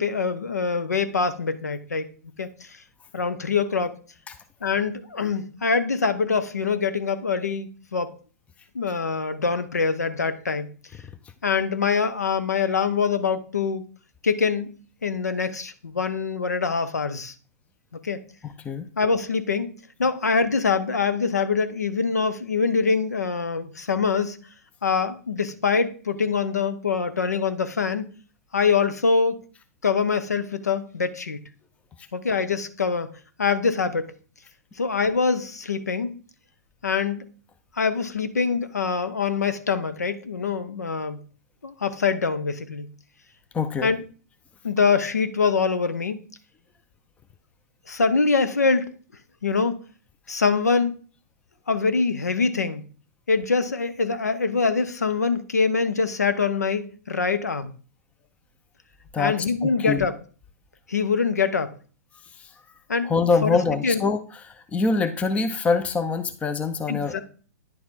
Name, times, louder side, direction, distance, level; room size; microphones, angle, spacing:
voice 1, 0.0-2.1 2.4-2.8 3.1-4.0 4.6-8.1 8.7-10.7 11.4-13.8 14.2-14.7 15.0-17.3 17.9-18.2 19.0-19.7 20.0-24.4 24.8-28.1 28.5-29.4 29.8-31.4 32.1-33.1 33.4-34.1 34.8-36.1 36.8-37.3 37.8-41.2 41.6-42.9 43.8-44.0 44.6-46.2 47.9-48.9 49.4-49.8 50.3-51.0 51.7-52.9 53.3-57.7 59.2-60.2 60.9-61.7 62.9-63.1 63.4-64.0 66.9-67.2, left 5 dB, 85° left, 0.8 m, -24 dB
voice 2, 43.5-43.9 59.1-59.4 59.6-60.1 63.0-64.2 64.7-67.2, left 4 dB, 15° left, 0.6 m, -24 dB
10.0 x 4.3 x 4.1 m
figure-of-eight pair, 110°, 9 cm